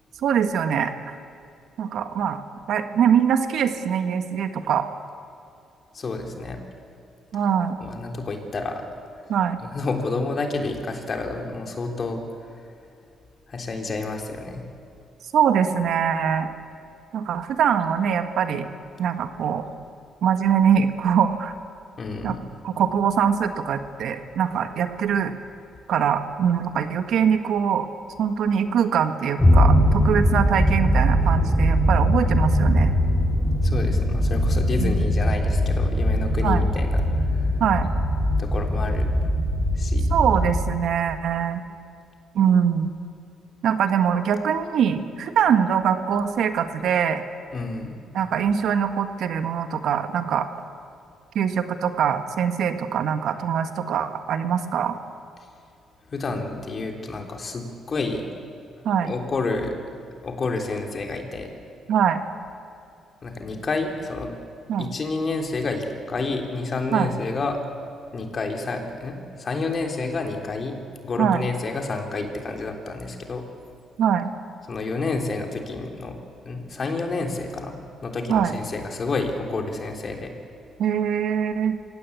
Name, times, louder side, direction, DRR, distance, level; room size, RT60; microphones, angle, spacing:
voice 1, 0.2-0.9 1.8-2.4 2.7-4.9 7.3-7.8 9.3-9.6 15.3-16.5 17.1-18.7 19.0-19.6 20.2-21.5 22.2-22.4 22.6-25.3 25.9-27.9 28.2-32.9 34.8-34.9 36.4-36.6 37.6-37.9 40.1-41.6 42.3-42.9 43.6-47.2 48.1-50.5 51.3-55.0 58.8-59.1 61.9-62.2 64.7-64.9 66.9-67.1 71.2-71.4 74.0-74.3 78.3-78.5 80.8-81.8, right 8 dB, 75° right, 8 dB, 1.5 m, -23 dB
voice 2, 5.9-6.6 7.8-8.8 9.6-12.5 13.5-14.6 22.0-22.4 33.6-37.6 38.4-39.1 39.8-40.1 47.5-47.9 56.1-58.3 59.0-60.0 60.2-61.5 63.2-64.3 64.8-67.6 68.1-73.4 74.7-76.2 76.5-77.8 78.0-80.3, left 3 dB, 40° left, 3 dB, 3.6 m, -29 dB
sound 1, 29.4-40.6, equal, 15° left, 4.0 m, -21 dB
25.0 x 17.5 x 8.5 m, 2.5 s
cardioid pair, 90°, 0 cm